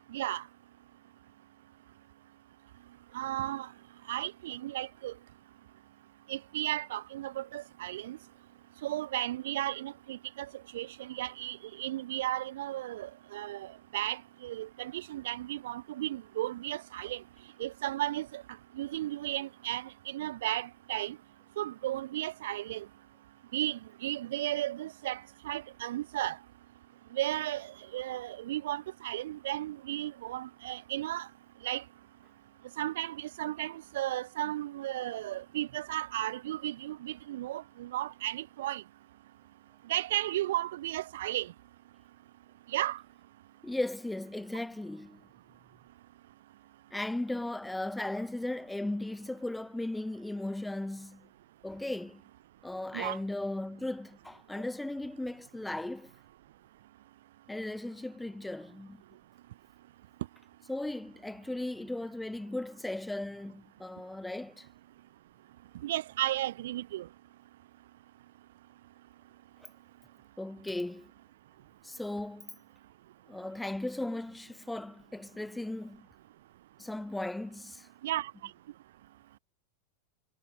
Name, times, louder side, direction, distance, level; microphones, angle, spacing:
voice 1, 0.1-0.5 3.1-3.7 4.1-5.1 6.3-8.2 8.8-17.2 17.6-18.4 18.7-21.2 21.6-22.9 23.5-26.4 27.1-31.3 31.6-31.8 32.8-38.8 39.9-41.5 42.7-43.0 52.9-53.2 65.8-67.1 78.0-78.5, right 14 dB, 55° right, 0.8 m, -34 dB
voice 2, 43.6-45.2 46.9-51.3 51.6-52.2 52.6-56.1 57.5-59.0 60.7-64.7 70.4-71.1 71.8-72.6 73.3-76.0 76.8-77.9, left 1 dB, 5° left, 1.7 m, -37 dB
figure-of-eight pair, 90°, 0 cm